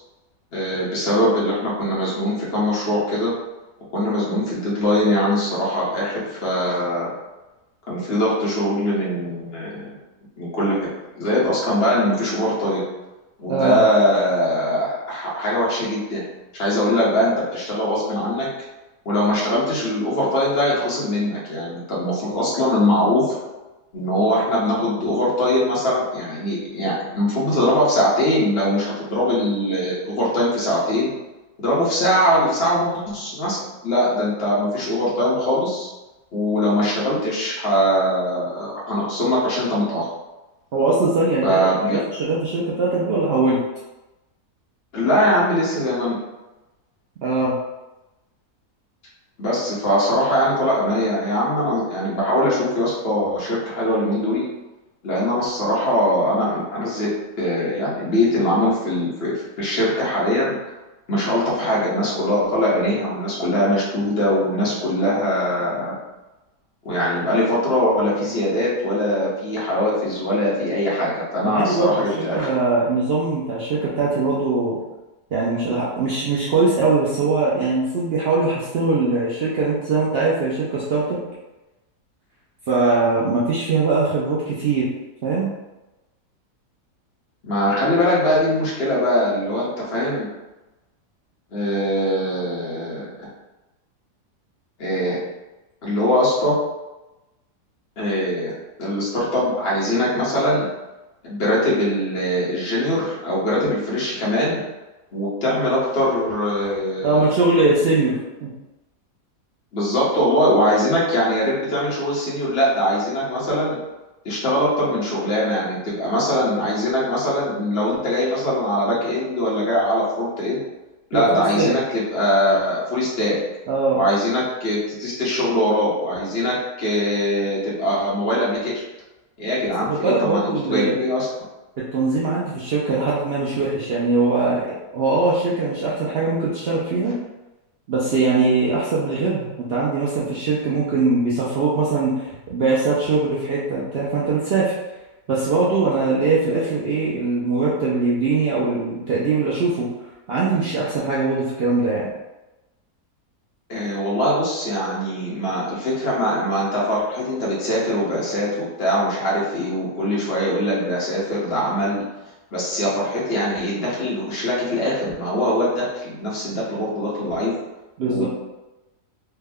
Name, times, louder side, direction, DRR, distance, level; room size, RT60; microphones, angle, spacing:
voice 1, 0.5-3.3 3.9-7.1 7.9-9.9 10.4-10.8 11.2-12.8 13.4-16.2 16.5-18.5 19.0-23.4 23.9-31.1 31.6-35.9 36.3-40.1 41.4-42.0 44.9-46.2 49.4-54.5 55.0-60.6 61.1-65.9 66.8-72.5 87.4-90.3 91.5-93.3 94.8-95.2 95.8-96.6 98.0-98.5 98.8-100.7 101.2-104.6 105.1-107.3 109.7-113.8 114.2-120.6 121.1-123.4 123.9-128.8 129.4-131.3 153.7-162.0 162.5-167.5 168.1-168.2, left 1 dB, 45° left, -6 dB, 1.1 m, -21 dB
voice 2, 13.5-13.8 40.7-41.6 41.9-43.6 47.2-47.5 71.4-74.8 75.3-81.2 82.7-84.9 85.2-85.5 107.0-108.5 121.1-121.8 123.7-124.0 129.9-130.9 131.8-137.2 137.9-144.8 145.3-149.9 150.3-152.1 168.0-168.2, right 3 dB, 75° right, -6 dB, 0.5 m, -21 dB
3.3 x 2.1 x 3.5 m, 1.0 s
omnidirectional pair, 1.7 m